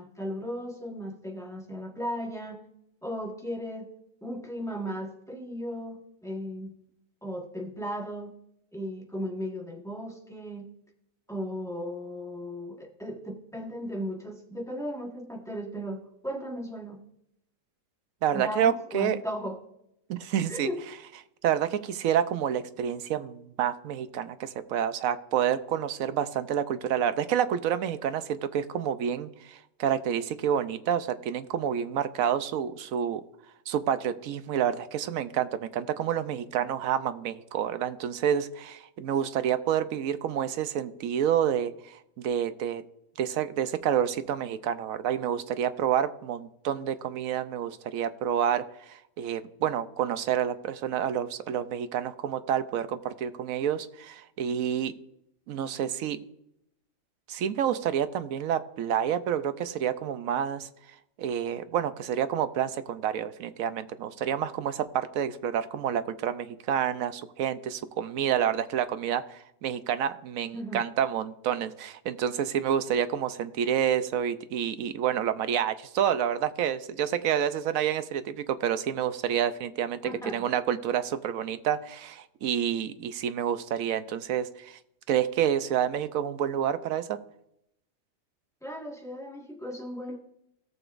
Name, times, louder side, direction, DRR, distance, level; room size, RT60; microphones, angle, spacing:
voice 1, 0.0-2.6 3.0-3.9 4.2-6.8 7.2-8.3 8.7-10.7 11.3-17.0 18.3-19.6 20.5-20.8 70.5-70.8 80.0-80.5 88.6-90.2, equal, ahead, -1 dB, 1.5 m, -36 dB
voice 2, 18.2-19.2 20.1-20.7 21.4-33.2 33.7-42.8 43.2-54.9 55.5-56.2 57.3-60.7 61.2-84.8 85.1-87.2, right 9 dB, 85° right, 12 dB, 1.1 m, -28 dB
17.5 x 6.9 x 2.5 m, 0.78 s
omnidirectional pair, 1.4 m